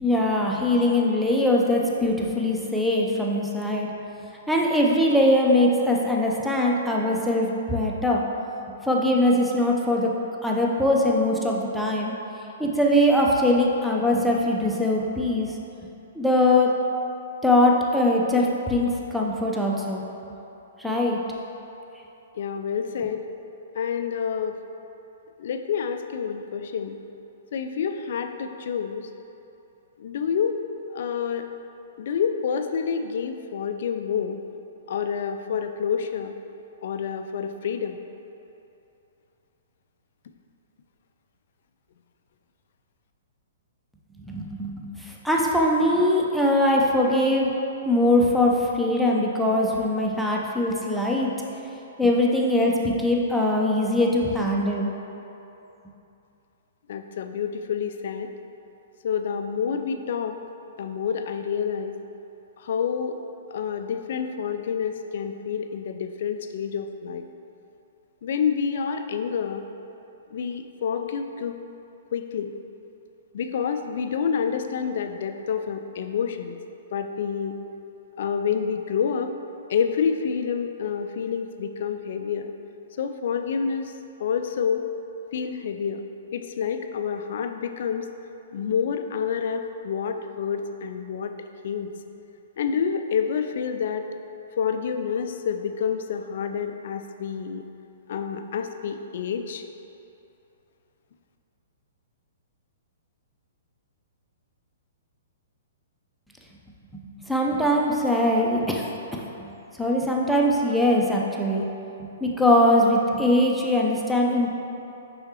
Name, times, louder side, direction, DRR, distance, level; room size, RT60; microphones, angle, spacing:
voice 1, 0.0-3.9 4.5-8.2 8.8-10.1 10.4-12.1 12.6-15.6 16.2-16.7 17.4-20.0 20.8-21.2 44.2-47.5 47.9-51.3 52.0-54.9 107.3-108.9 109.4-109.5 109.8-111.6 112.2-114.5, left 1 dB, ahead, -3 dB, 0.6 m, -22 dB
voice 2, 22.4-23.2 23.7-24.6 25.4-27.0 27.5-29.1 30.0-30.6 30.9-31.5 32.0-34.4 34.9-36.3 36.8-38.0 56.9-58.3 59.0-60.4 60.8-62.0 62.6-63.2 63.5-67.2 68.2-69.6 70.3-71.6 72.1-72.5 73.3-76.6 76.9-77.6 78.2-79.3 79.7-82.5 83.0-83.9 84.2-84.9 85.3-86.0 86.3-88.1 88.5-91.3 91.6-91.9 92.6-94.1 94.6-97.6 98.1-99.6, left 7 dB, 50° left, 7 dB, 0.3 m, -28 dB
6.6 x 5.6 x 2.9 m, 2.9 s
figure-of-eight pair, 115°, 0 cm